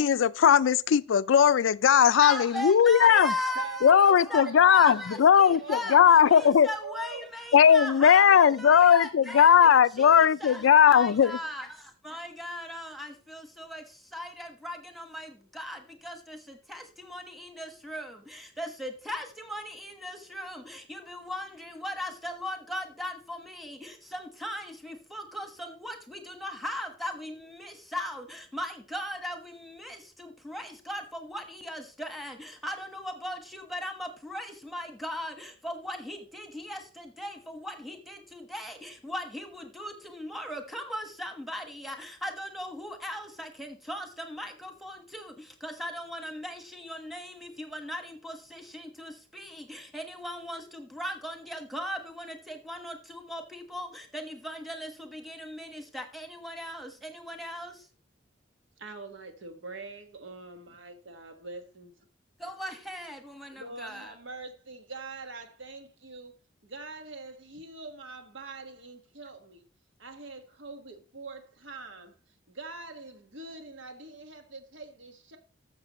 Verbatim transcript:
He is a promise keeper. Glory to God. Hallelujah. Glory to God. Glory to God. Amen. Glory to God. Glory to God. My God, oh, I feel so excited bragging on my God because there's a testimony in this room. There's a testimony in this room. You'll be wondering, what has the Lord God done for me? Sometimes we focus on what we do not have that we miss out. My God, that we miss to praise God for what He has done. I don't know about you, but I'm a praise my God for what He did yesterday, for what He did today, what He will do tomorrow. Come on, somebody. I don't know who else I can toss the microphone to, because I don't want to mention your name if you are not in position to speak. Anyone wants to brag on their God? We want to take one or two more people, then evangelists will begin to minister. Anyone else? Anyone else? I would like to brag on my God. Blessings. Go ahead, woman of Lord, God. Mercy, God, I thank you. God has healed my body and kept me. I had COVID four times. God is good, and I didn't have to take this shot.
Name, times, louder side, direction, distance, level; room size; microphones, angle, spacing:
voice 1, 0.0-3.3 3.8-6.7 7.5-11.4, left 8 dB, 85° left, 0.4 m, -19 dB
voice 2, 2.2-57.9 62.4-64.2, left 1 dB, ahead, 1.3 m, -38 dB
voice 3, 3.5-4.8 5.6-6.5 6.8-7.2 58.8-61.9 63.5-66.3 66.6-69.6 70.0-72.1 72.5-75.4, right 3 dB, 75° right, 1.5 m, -43 dB
13.0 x 6.9 x 3.0 m
head